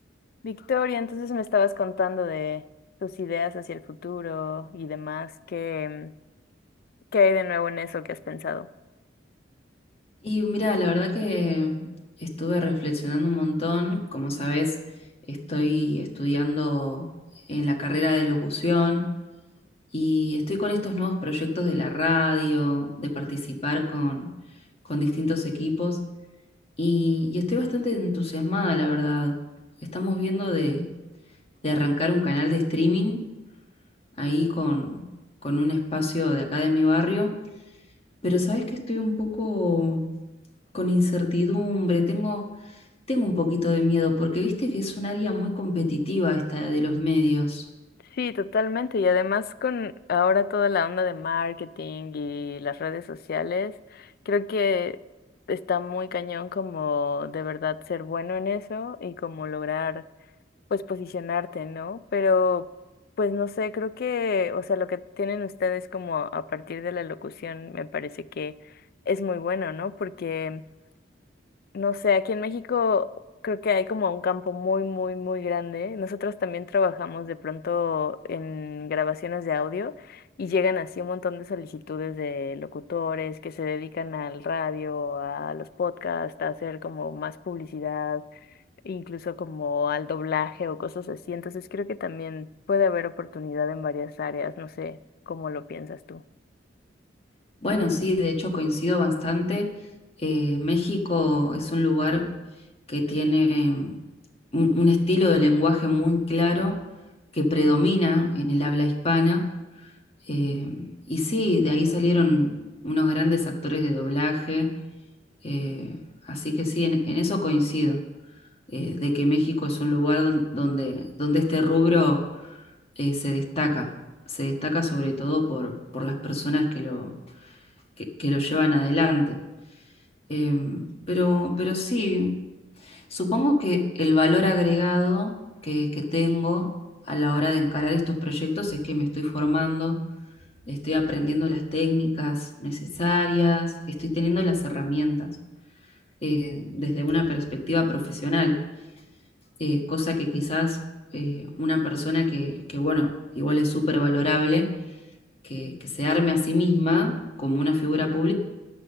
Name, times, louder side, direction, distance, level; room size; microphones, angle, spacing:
voice 1, 0.4-2.6 3.0-6.1 7.1-8.7 48.1-55.0 55.5-60.0 60.7-62.7 63.2-68.7 69.1-70.6 71.7-73.1 73.4-88.4 88.8-95.0 95.3-96.2, left 5 dB, 55° left, 0.4 m, -28 dB
voice 2, 10.2-11.9 12.2-14.8 15.3-17.1 17.5-19.1 19.9-24.3 24.9-26.0 26.8-29.4 29.9-30.9 31.6-33.2 34.2-35.1 35.4-37.4 38.2-40.1 40.7-42.4 43.1-47.6 97.6-99.7 100.2-102.3 102.9-103.9 104.5-106.8 107.3-109.5 110.3-112.6 112.8-114.8 115.4-116.0 116.2-118.0 118.7-122.2 122.5-122.6 123.0-123.9 124.3-127.1 127.4-127.5 128.0-129.4 130.3-132.4 132.8-135.4 135.6-136.7 137.1-140.0 140.7-145.3 146.2-148.6 149.6-150.8 151.1-154.7 155.4-158.3, left 2 dB, 35° left, 1.4 m, -24 dB
11.0 x 6.1 x 6.6 m
head